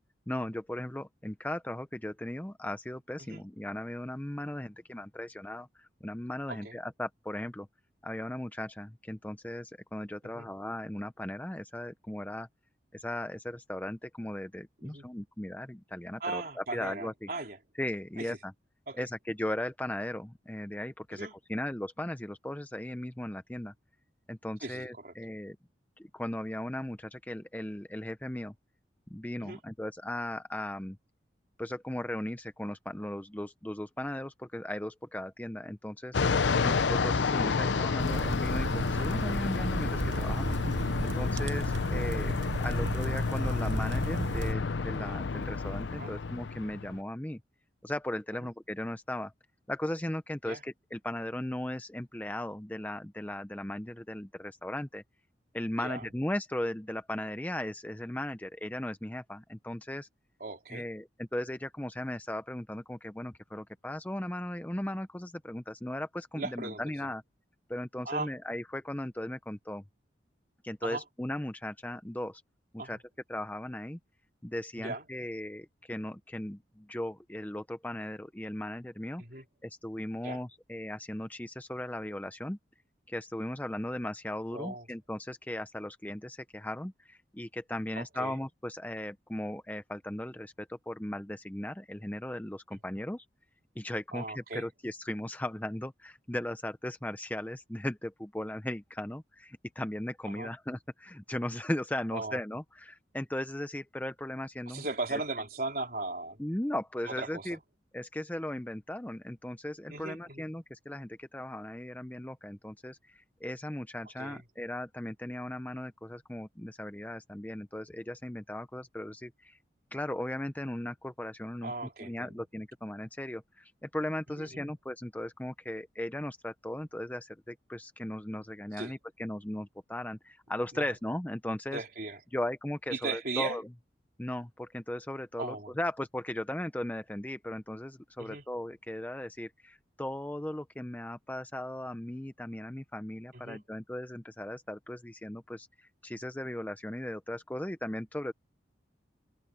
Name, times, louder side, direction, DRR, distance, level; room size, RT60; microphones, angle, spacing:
voice 1, 0.3-7.7 8.0-12.5 12.9-17.3 17.8-18.5 18.9-23.7 24.3-25.6 26.0-28.5 29.1-31.0 31.6-40.6 41.0-47.4 47.8-49.3 49.7-55.0 55.5-60.1 60.7-67.2 67.7-69.8 70.6-72.4 72.7-73.0 73.3-74.0 74.4-82.6 83.1-93.2 93.8-105.2 106.4-107.6 107.9-119.6 119.9-121.7 122.0-131.8 132.3-133.7 134.2-148.3, left 1 dB, 10° left, 0.6 m, -37 dB
voice 2, 16.2-17.6 18.2-18.3 18.9-19.1 21.1-21.6 24.6-25.1 29.4-29.6 36.6-36.9 45.9-46.1 48.4-48.5 50.5-50.6 55.8-56.1 60.4-60.9 66.3-66.8 68.0-68.4 70.8-71.0 72.8-73.0 74.8-75.1 79.2-79.4 80.2-80.4 84.5-84.9 88.0-88.4 94.1-94.7 100.3-100.5 102.1-102.4 104.7-106.4 107.1-107.6 109.9-110.5 114.2-114.4 121.6-122.3 124.4-124.7 128.8-128.9 130.7-130.9 131.7-132.2 132.9-133.6 135.4-135.7 138.2-138.4 143.3-143.6, right 3 dB, 50° right, 4.3 m, -38 dB
Fixed-wing aircraft airplane, 36.1-47.0, left 4 dB, 80° left, 0.6 m, -30 dB
Another Fire, 38.0-44.5, right 2 dB, 75° right, 0.8 m, -35 dB
open air
head